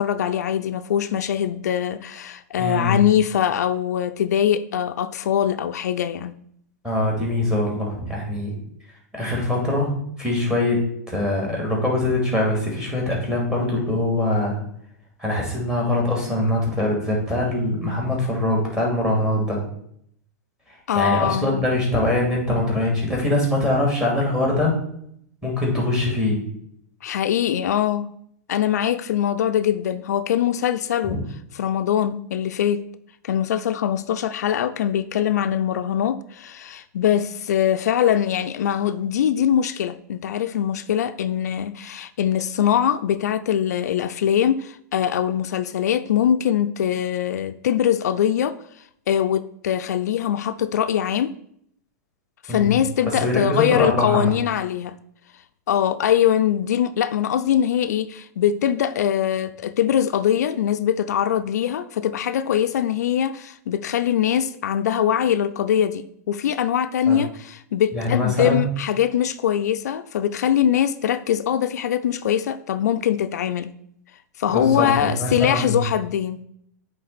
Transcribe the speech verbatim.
أتفرّج عليه عادي ما فيهوش مشاهد آآ إمم. عنيفة أو تضايق أطفال أو حاجة يعني. آه، دي ميزة والله، يعني آخر فترة في شوية الرقابة زادت شوية، بس في شوية أفلام برضه اللي هو أنا حسيت إنها غلط أصلًا إنها تتعرض، زي بتاع ال محمد فراج بتاع المراهنات ده. يعني أصلًا آه. ده مش نوعية إن أنت ما تراهنش، ده في ناس ما تعرفش عن الحوار ده ممكن تخش فيه. حقيقي آه، أنا معاك في الموضوع ده جدًا، هو كان مسلسله في رمضان اللي فات، كان مسلسل خمستاشر حلقة وكان بيتكلم عن المراهنات، بس فعلًا يعني ما هو دي دي المشكلة، أنت عارف المشكلة إن إن الصناعة بتاعة ال الأفلام آآ أو المسلسلات ممكن ت تبرز قضية آآ وتخلّيها محطة رأي عام، إمم، فالناس بس تبدأ بيركّزوا في تغيّر القوانين الأرباح. عليها. آه، أيوه دي الم لأ، ما أنا قصدي إن هي إيه، بتبدأ آآ ت تبرز قضية الناس بتتعرّض ليها، فتبقى حاجة كويسة إن هي بتخلّي الناس عندها وعي للقضية دي، وفي أنواع تانية فاهمِك، يعني بتقدّم مثلًا حاجات مش كويسة، فبتخلّي الناس تركّز آه، ده في حاجات مش كويسة، طَب ممكن تتعمل، فهو بالضبط، يعني سلاح ذو مثلًا حدين.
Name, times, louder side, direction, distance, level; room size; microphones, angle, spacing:
voice 1, 0.0-6.3 20.9-21.7 27.0-28.1 28.5-31.2 31.6-32.8 33.2-48.6 49.1-51.3 52.4-55.0 55.7-73.7 74.4-76.4, left 10 dB, 80° left, 0.4 m, -22 dB
voice 2, 2.6-3.0 6.8-8.5 9.1-9.9 10.2-14.6 15.2-19.6 20.7-24.8 25.4-26.4 31.1-31.2 52.5-52.7 53.1-54.3 67.1-67.2 67.9-68.7 74.5-75.8, left 1 dB, 5° right, 2.3 m, -23 dB
8.4 x 3.4 x 4.0 m
hypercardioid pair, 125°, 9 cm